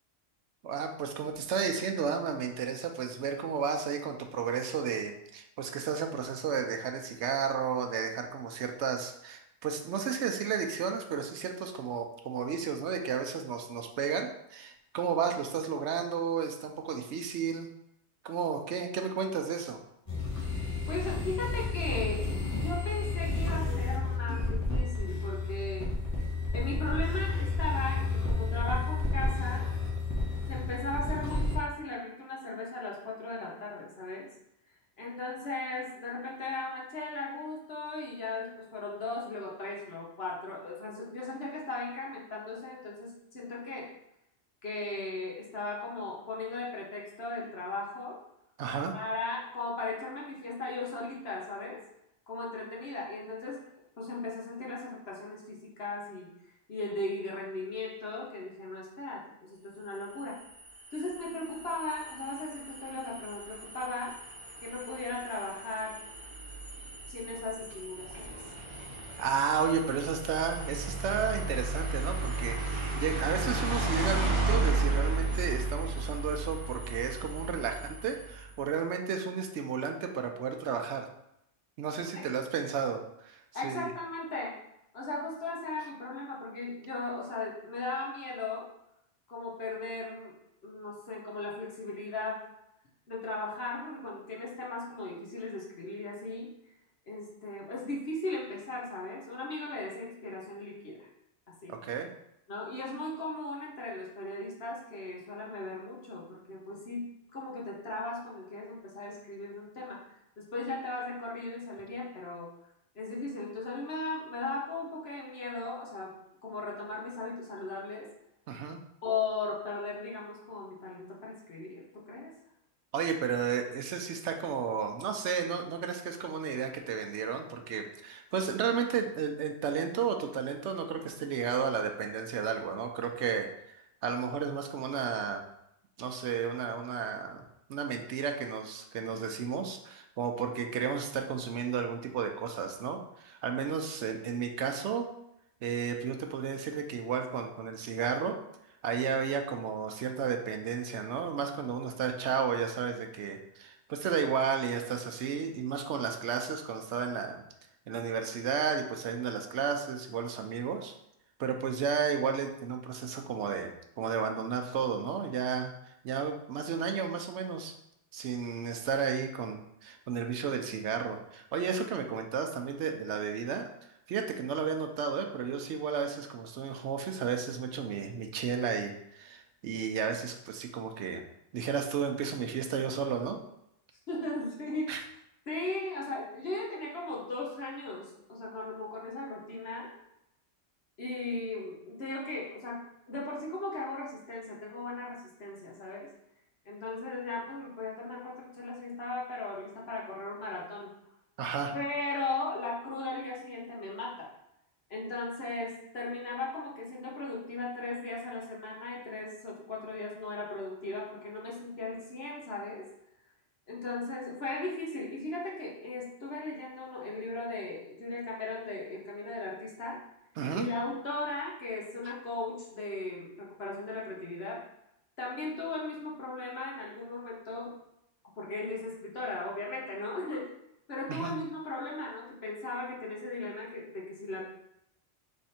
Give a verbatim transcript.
Ah, pues como te estaba diciendo, Ama, me interesa pues ver cómo vas ahí con tu progreso de, pues que estás en proceso de dejar el cigarro, de dejar como ciertas, pues no sé si decirle adicciones, pero sí ciertos como, como vicios, ¿no? De que a veces nos, nos pegan. ¿Cómo vas? ¿Lo estás logrando? ¿Está un poco difícil? ¿Cómo, qué, qué me cuentas de eso? Pues fíjate que yo pensé que iba a ser más difícil porque eh, mi problema estaba en que como trabajo en casa, se empezaba a hacer muy fácil abrirte una cerveza a las cuatro de la tarde, ¿sabes? Entonces, de repente era una chela a gusto y ya después fueron dos, y luego tres, y luego cuatro. O sea, yo sentía que estaba incrementándose, entonces siento que, que estaba como poniendo de pretexto el trabajo Ajá. para, como para echarme mi fiesta yo solita, ¿sabes? Como entretenida. Y entonces, pues empecé a sentir las afectaciones físicas y, y, de, y de rendimiento, que dije, no, espérate, pues esto es una locura. Entonces me preocupaba, o sea, vas a decir que estoy loca, pero me preocupaba que no pudiera trabajar sin esas estimulaciones. Ah, oye, pero eso está, eso está interesante, ¿no? Porque de- a veces uno se llega al punto de si realmente estamos usando eso porque es como un relajante o realmente es un estimulante para poder trabajar. No sé si te lo has pensado. Sí. Exactamente. O sea, justo ese era mi problema, porque yo, o sea, me daba miedo como perder, no sé, como la flexibilidad de trabajar, porque cuando tienes temas como difíciles de escribir y así, este, es difícil empezar, ¿sabes? Un amigo le decía inspiración líquida, Ok. así, ¿no? Y es muy común entre los periodistas que suelen beber mucho, porque pues sí, como que te trabas cuando quieres empezar a escribir de un tema. Después ya te vas de corrido y sale bien, pero es difícil. Entonces a mí me da, me da como un poco de miedo, o sea, como retomar mis hábitos saludables Ujú. por perder, digamos, como mi talento para escribir, ¿tú crees? Oye, pero eh, ese sí está como, no sé, ¿no, no crees que es como una idea que te vendieron? Porque, pues realmente el, el talento o tu talento no creo que esté ligado a la dependencia de algo, ¿no? Creo que a lo mejor es más como una, no sé, una, una, una mentira que nos, que nos decimos, como porque queremos estar consumiendo algún tipo de cosas, ¿no? Al menos en, en mi caso, eh, yo te podría decir de que igual con, con el cigarro ahí había como cierta dependencia, ¿no? Más cuando uno está chavo, ya sabes de que pues te da igual y ya estás así, y más con las clases, cuando estaba en la, en la universidad y pues saliendo de las clases, igual los amigos, pero pues ya igual en un proceso como de, como de abandonar todo, ¿no? Ya, ya más de un año más o menos sin estar ahí con, con el vicio del cigarro. Oye, eso que me comentabas también de, de la bebida. Fíjate que no lo había notado, ¿eh? Pero yo sí igual a veces como estoy en home office, a veces me echo mi, mi chela y, y a veces pues sí como que dijeras tú, empiezo mi fiesta yo solo, ¿no? Sí, sí, o sea, yo ya tenía como dos años, o sea, como con esa rutina. Y te digo que, o sea, de por sí como que hago resistencia, tengo buena resistencia, ¿sabes? Entonces ya pues me podía tomar cuatro chelas y estaba, pero lista para correr un maratón. Ajá. Pero la cruda al día siguiente me mata. Entonces terminaba como que siendo productiva tres días a la semana y tres o cuatro días no era productiva porque no me sentía al cien, ¿sabes? Entonces fue difícil. Y fíjate que estuve leyendo el libro de Julia Cameron de El Camino del Artista y la Ujú. autora, que es una coach de recuperación de la creatividad, también tuvo el mismo problema en algún momento, porque ella es escritora, obviamente, ¿no? Pero tuvo el Ujú. mismo problema, ¿no? Que pensaba que tenía ese dilema que- de que si la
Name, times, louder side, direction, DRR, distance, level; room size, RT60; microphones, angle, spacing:
voice 1, 0.6-17.7 18.2-19.8 48.6-48.9 69.2-77.7 78.0-81.1 81.8-83.9 101.8-102.1 118.5-118.8 122.9-135.4 136.0-137.4 137.7-145.1 145.6-148.4 148.8-157.4 157.9-160.9 161.4-165.7 166.0-167.7 168.1-173.7 174.1-181.2 181.5-183.4 184.9-185.0 201.4-201.7 220.4-220.7 231.1-231.3, right 7 dB, 90° right, 5 dB, 0.9 m, -33 dB
sound 1, 20.1-31.6, left 3 dB, 15° left, 1.0 m, -31 dB
voice 2, 20.9-25.9 26.5-29.7 30.5-34.3 35.0-43.9 44.6-48.2 48.9-51.8 52.3-53.6 54.0-56.3 56.7-60.4 60.9-64.1 64.6-66.1 67.1-68.3 82.1-82.3 83.5-84.5 84.9-88.7 89.3-90.4 90.6-92.4 93.1-96.5 97.1-101.1 101.6-101.8 102.5-107.0 107.3-110.0 110.4-112.5 112.9-116.1 116.4-118.1 119.0-122.3 184.1-184.9 185.5-189.9 191.0-196.1 196.6-200.9 201.7-204.3 204.9-212.9 213.7-220.0 220.5-224.6 225.2-227.7 228.4-230.5 230.9-234.5, left 3 dB, 65° left, -3 dB, 1.3 m, -37 dB
sound 2, 60.0-78.5, right 3 dB, 30° right, 0.8 m, -34 dB
3.6 x 3.3 x 4.2 m, 0.79 s
omnidirectional pair, 1.1 m